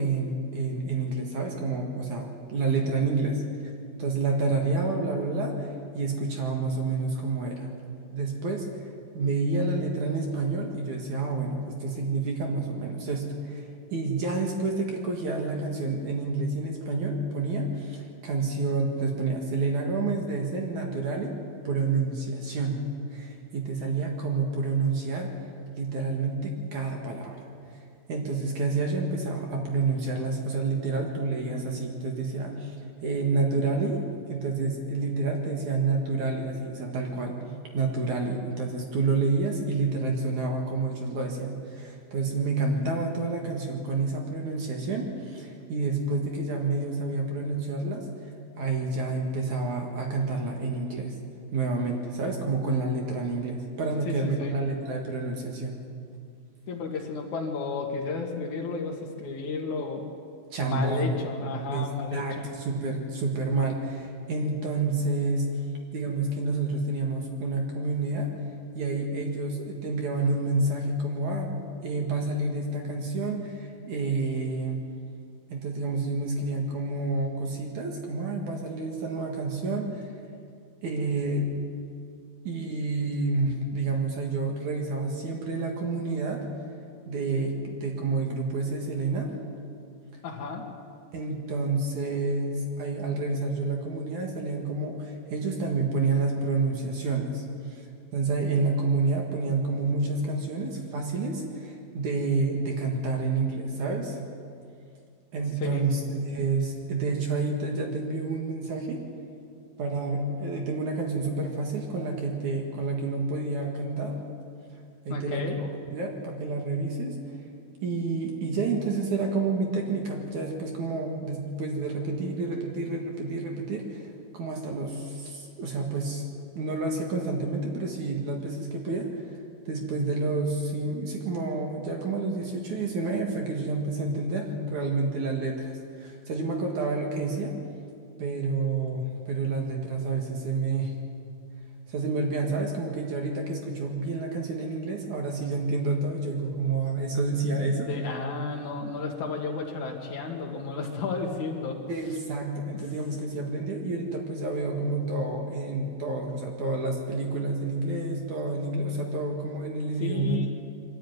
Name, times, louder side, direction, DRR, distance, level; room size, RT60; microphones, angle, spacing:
voice 1, 0.0-3.4 4.0-7.7 8.1-8.6 9.1-21.4 21.6-22.8 23.1-25.3 25.8-27.4 28.1-32.8 33.0-34.0 34.3-37.4 37.7-48.3 48.6-51.1 51.5-55.8 60.5-61.2 61.7-65.5 65.9-68.3 68.8-74.8 75.5-80.1 80.8-81.5 82.4-86.4 87.1-89.3 91.1-97.4 97.7-97.8 98.1-104.2 105.3-109.0 109.8-114.2 115.1-117.2 117.8-124.1 124.3-126.2 126.5-129.2 129.7-137.5 138.2-140.9 141.9-147.9 151.9-160.5, right 3 dB, 55° right, 1 dB, 2.4 m, -29 dB
voice 2, 54.0-54.6 56.7-60.0 60.6-62.5 90.2-90.7 105.6-105.8 115.1-115.6 147.4-151.8 160.0-160.5, left 4 dB, 50° left, 1 dB, 2.5 m, -32 dB
23.0 x 14.0 x 9.4 m, 2.3 s
omnidirectional pair, 5.6 m